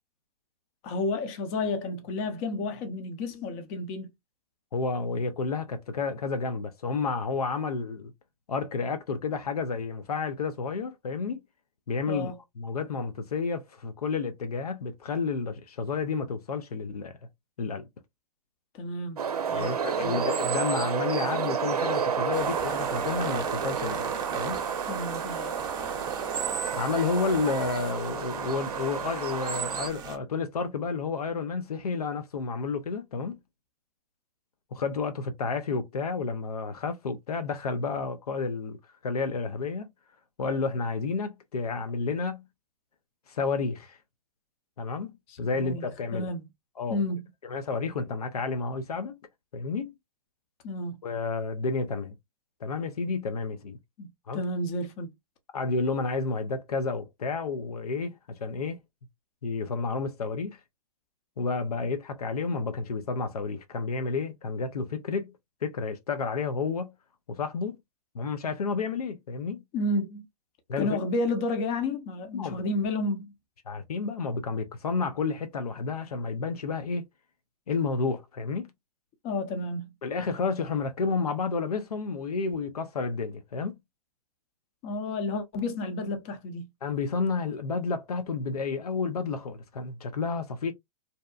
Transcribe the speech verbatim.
هو الشظايا كانت كلها في جنب واحد من الجسم ولا في جنبين؟ هو وهي كلها كانت في كذا كذا جنب، بس هم هو عمل ارك رياكتور كده، حاجه زي مفاعل كده صغير، فاهمني؟ بيعمل اه. موجات مغناطيسيه في كل الاتجاهات، بتخلي الشظايا دي ما توصلش لل... للقلب. تمام. فاهم؟ الدم عمال يعدي كل شويه، بس الشظايا دي بتحدث مكانها وما بتوصلش للقلب. فاهم؟ امم اه. عمل هو ال و... و... و... و... توني ستارك بقى اللي هو ايرون مان، صحي لقى نفسه معمول له كده تمام، وخد وقته في التعافي وبتاع، ولما خف وبتاع دخل بقى قائد الخلية الإرهابية وقال له احنا عايزينك تعمل لنا صواريخ، تمام، زي اللي انت صواريخ، بتعملها. تمام. اه، امم تعمل لنا صواريخ وانت معاك عالم اهو يساعدك، فاهمني؟ اه. والدنيا تمام. تمام يا سيدي، تمام يا سيدي. تمام. تمام زي الفل. قعد يقول لهم انا عايز معدات كذا وبتاع وايه، عشان ايه؟ يصنع لهم الصواريخ. وبقى بقى يضحك عليهم، ما كانش بيصنع صواريخ، كان بيعمل ايه؟ كان جات له فكره فكره يشتغل عليها هو وصاحبه، وهم مش عارفين هو بيعمل ايه، فاهمني؟ امم جاله كانوا فكره. أغبياء للدرجة يعني ما- مش هم واخدين بالهم. مش عارفين بقى، ما هو كان بيصنع كل حته لوحدها عشان ما يبانش بقى ايه ايه الموضوع، فاهمني؟ اه تمام. في الاخر خلاص يروح مركبهم مع بعض ولابسهم وايه، ويكسر الدنيا، فاهم؟ اه اللي هو بيصنع البدلة بتاعته دي. كان بيصنع البدله بتاعته البدائيه، اول بدله خالص كان شكلها صفيح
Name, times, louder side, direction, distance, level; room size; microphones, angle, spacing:
voice 1, 0.8-4.1 12.1-12.4 18.7-19.2 19.5-20.2 24.9-25.6 45.3-46.4 46.9-47.2 50.6-51.0 54.0-54.1 54.3-55.1 69.7-70.3 70.8-73.3 79.2-79.9 84.8-86.7, left 2 dB, 35° left, 0.7 m, -31 dB
voice 2, 4.7-8.1 8.5-11.4 11.9-17.1 17.6-17.9 19.5-24.6 26.7-33.4 34.7-38.8 39.0-39.9 40.4-42.4 43.3-44.0 44.8-45.1 45.4-46.3 46.8-47.0 47.4-49.2 49.5-49.9 51.0-52.1 52.6-53.8 54.3-54.5 55.5-58.8 59.4-60.6 61.4-65.3 65.6-66.9 67.3-67.8 68.1-69.6 70.7-71.0 72.3-72.6 73.7-77.0 77.7-78.7 80.0-83.8 86.8-90.7, left 4 dB, 80° left, 0.5 m, -31 dB
sound 1, 19.2-29.9, right 7 dB, 85° right, 0.5 m, -30 dB
sound 2, 22.3-30.2, right 7 dB, 20° right, 0.6 m, -38 dB
2.7 x 2.2 x 2.3 m
hypercardioid pair, 120°, 19 cm